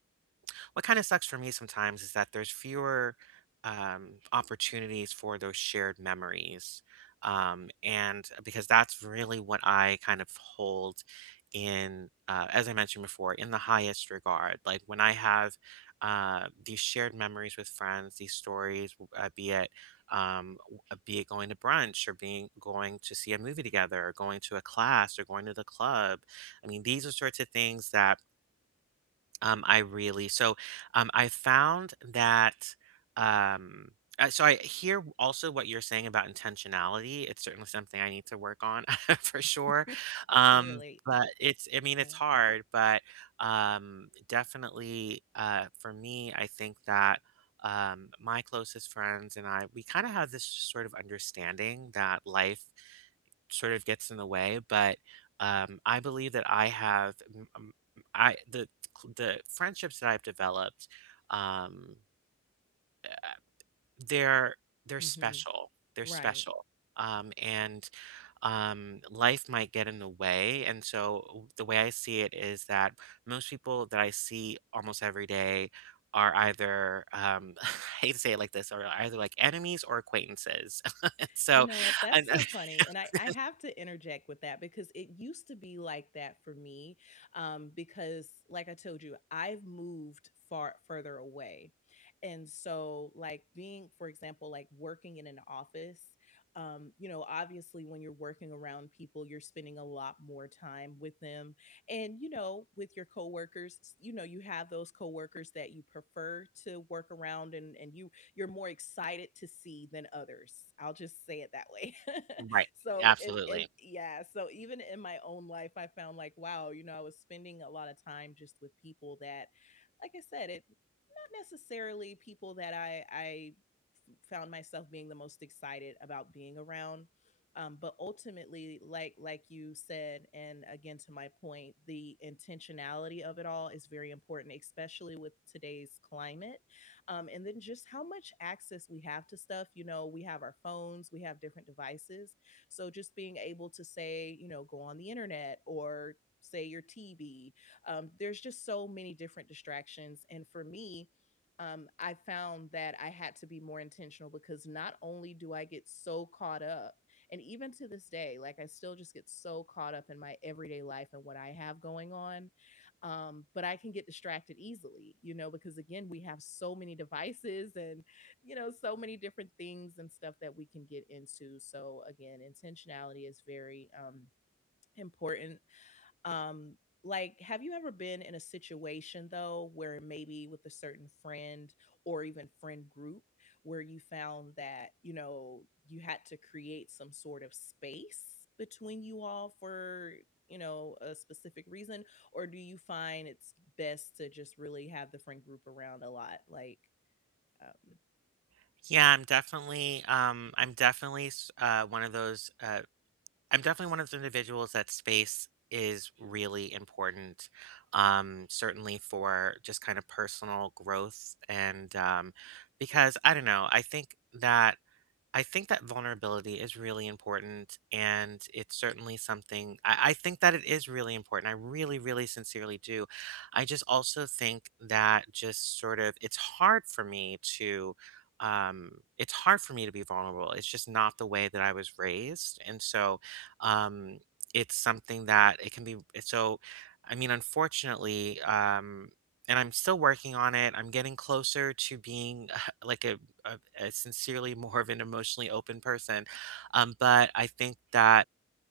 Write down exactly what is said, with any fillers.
What kinda sucks for me sometimes is that there's fewer, um, opportunities for those shared memories, um, and because that's really what I kind of hold in, uh, as I mentioned before, in the highest regard. Like, when I have, uh, these shared memories with friends, these stories, w uh, be it, um, w uh, be it going to brunch or being going to see a movie together or going to a class or going to the club. I mean, these are sorts of things that um, I really so, um, I found that, um uh, so I hear also what you're saying about intentionality. It's certainly something I need to work on for sure. I can Um, relate. but it's I mean, it's Yeah. hard, but, um, definitely, uh, for me, I think that, um, my closest friends and I, we kinda have this sort of understanding that life sort of gets in the way, but, um, I believe that I have m um, I the the friendships that I've developed, um, uh, they're they're Mhm. special. They're Right. special. Um, and, um, life might get in the way, and so w the way I see it is that most people that I see almost every day are either, um, I hate to say it like this, are either like enemies or acquaintances. You So, know what? That's and so funny, and I I have to interject with that because it used to be like that for me, um, because, like I told you, I've moved far further away, and so, like, being, for example, like, working in an office, um, you know, obviously, when you're working around people, you're spending a lot more time with them, and, you know, with your coworkers, s you know, you have those coworkers that you prefer to work around and and you you're more excited to see than others. I'll just say it that way. Right. So, and and Absolutely. yeah, so even in my own life, I found like, wow, you know, I was spending a lot of time just with people that, like I said, it not necessarily people that I I f- found myself being the most excited about being around. Um, but ultimately, like like you said, and again to my point, the intentionality of it all is very important, especially with today's climate. Um, and then just how much access we have to stuff. You know, we have our phones, we have different devices. So just being able to say, you know, go on the internet or say your T V. Um, there's just so many different distractions. And for me, um, I found that I had to be more intentional because not only do I get so caught up, and even to this day, like I still just get so caught up in my everyday life and what I have going on. Um, but I can get distracted easily, you know, because again, we have so many devices and, you know, so many different things and stuff that we can get into. So again, intentionality is very um, important. Um, like, have you ever been in a situation though where maybe with a certain friend or even friend group where you found that, you know, you had to create some sort of space between you all for, you know, a specific reason? Or do you find it's best to just really have the friend group around a lot? Like, um, Yeah, I'm definitely, um, I'm definitely s uh, one of those, uh I'm definitely one of those individuals that space is really important, um, certainly for just kind of personal growth and, um, because I don't know, I think that I think that vulnerability is really important, and it's certainly something I, I think that it is really important. I really, really sincerely do. I just also think that just sort of it's hard for me to um it's hard for me to be vulnerable. It's just not the way that I was raised. And so um it's something that it can be so I mean unfortunately um and I'm still working on it. I'm getting closer to being like a a, a sincerely more of an emotionally open person. Um, but I think that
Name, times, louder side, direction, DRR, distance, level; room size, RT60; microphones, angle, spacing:
voice 1, 0.5-3.1 3.6-20.8 21.1-28.2 29.4-32.7 33.2-33.9 34.2-40.8 41.1-47.2 47.6-52.6 52.8-53.0 53.5-57.7 58.1-58.7 59.0-61.9 63.0-63.4 64.1-64.6 64.9-65.7 66.0-66.6 67.0-82.5 82.8-82.9 83.3-83.4 112.4-112.7 113.0-113.7 198.9-202.9 203.5-205.4 205.7-214.1 214.3-214.8 215.3-217.7 217.9-228.9 229.3-234.2 234.5-239.1 239.5-243.2 243.4-248.2, right 9 dB, 70° right, 0.4 m, -31 dB
voice 2, 40.3-41.0 42.0-42.2 65.0-65.4 66.0-66.4 81.6-90.2 90.5-110.5 110.8-120.6 121.1-123.5 124.1-127.1 127.5-135.3 135.6-146.2 146.5-151.1 151.6-174.3 175.0-176.8 177.0-188.2 188.6-190.2 190.5-193.4 193.8-196.8 197.6-198.0, left 3 dB, 35° left, 2.7 m, -43 dB
open air
head